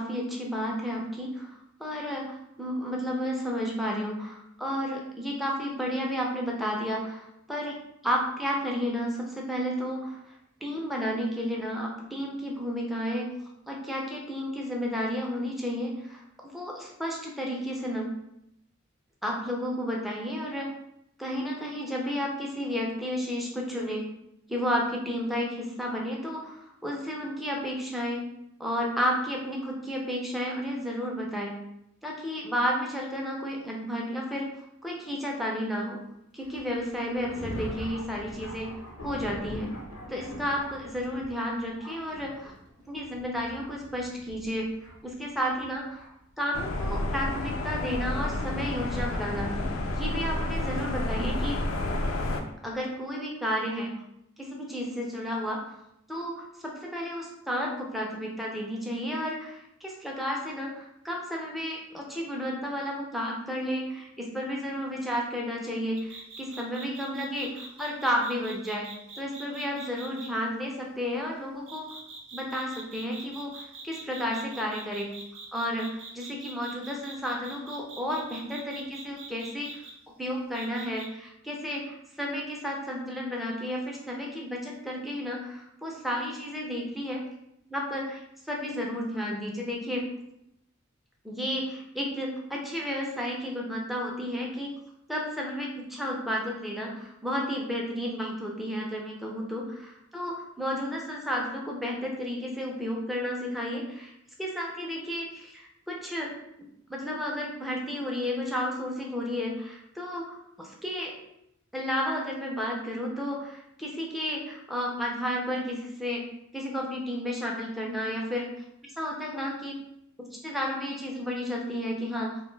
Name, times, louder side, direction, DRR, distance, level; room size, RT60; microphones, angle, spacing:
voice 1, 0.0-7.7 8.0-10.3 10.6-13.3 13.7-18.1 19.2-20.7 21.2-24.1 24.5-28.2 28.6-31.5 32.0-34.5 34.8-36.0 36.3-38.7 39.0-39.7 40.1-42.5 42.9-44.7 45.0-46.0 46.4-49.7 49.9-51.6 52.6-53.9 54.4-55.8 56.1-68.9 69.2-72.0 72.3-75.1 75.5-79.9 80.2-87.2 87.7-88.2 88.5-90.1 91.2-94.7 95.1-104.1 104.4-106.3 106.9-111.2 111.7-116.3 116.5-118.5 119.0-119.8 120.3-122.4, equal, ahead, -2 dB, 0.4 m, -32 dB
Thunder, 36.4-46.3 47.1-47.2 48.2-48.4 49.1-49.3, equal, 90° left, 0.8 m, -43 dB
sound 1, 46.5-52.4, left 1 dB, 70° left, 0.3 m, -30 dB
sound 2, 66.0-70.3 71.7-79.9 80.5-81.1, right 4 dB, 65° right, 0.6 m, -43 dB
2.5 x 2.2 x 3.1 m, 0.79 s
head